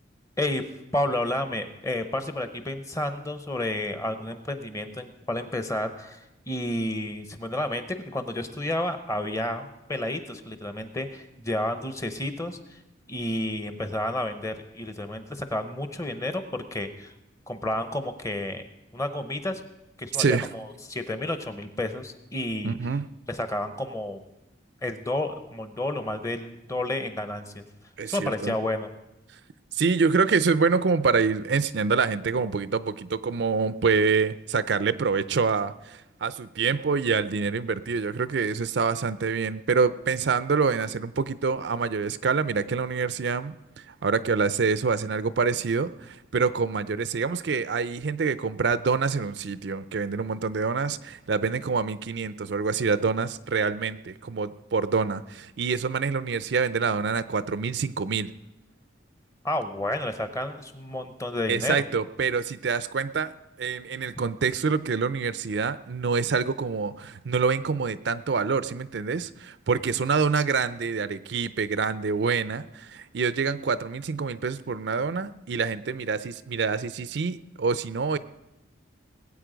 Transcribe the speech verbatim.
Hey, Pablo, háblame. Eh, parce, por aquí pensando sobre algún emprendimiento en cuál empezar y se me viene a la mente que cuando yo estudiaba había peladitos que literalmente llevaban dulcecitos y empezaban a vender y literalmente sacaban mucho dinero porque compraban como que unas gomitas que eso Sí. valía como siete mil, ocho mil pesos y Ujú. le sacaban como el doble, como el doble o más del doble en ganancias. Es Eso me parecía cierto. bueno. Sí, yo creo que eso es bueno como para ir enseñando a la gente como poquito a poquito cómo puede sacarle provecho a, a su tiempo y al dinero invertido. Yo creo que eso está bastante bien. Pero pensándolo en hacer un poquito a mayor escala, mira que en la universidad, ahora que hablaste de eso, hacen algo parecido, pero con mayores. Digamos que hay gente que compra donas en un sitio, que venden un montón de donas, las venden como a mil quinientos o algo así, las donas realmente, como por dona. Y esos manes en la universidad venden la dona a cuatro mil, cinco mil. Ah, bueno, le sacan es un montón de dinero. Exacto, pero si te das cuenta, en, en el contexto de lo que es la universidad, no es algo como, no lo ven como de tanto valor, ¿sí me entendés? Porque es una dona grande, de arequipe, grande, buena, y ellos llegan cuatro mil, cinco mil pesos por una dona, y la gente mira así, mira así, sí, sí, o si no,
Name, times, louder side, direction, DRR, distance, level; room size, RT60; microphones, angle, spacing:
voice 1, 0.4-12.8 13.1-17.1 17.5-18.6 18.9-19.6 20.0-22.7 23.3-24.2 24.8-27.6 28.1-28.9 59.4-61.8, left 1 dB, 15° left, 9 dB, 0.8 m, -31 dB
voice 2, 20.2-20.5 22.6-23.1 28.0-28.5 29.7-58.3 61.5-78.2, right 5 dB, 65° right, 14 dB, 0.5 m, -26 dB
20.0 x 8.6 x 5.1 m, 0.93 s
head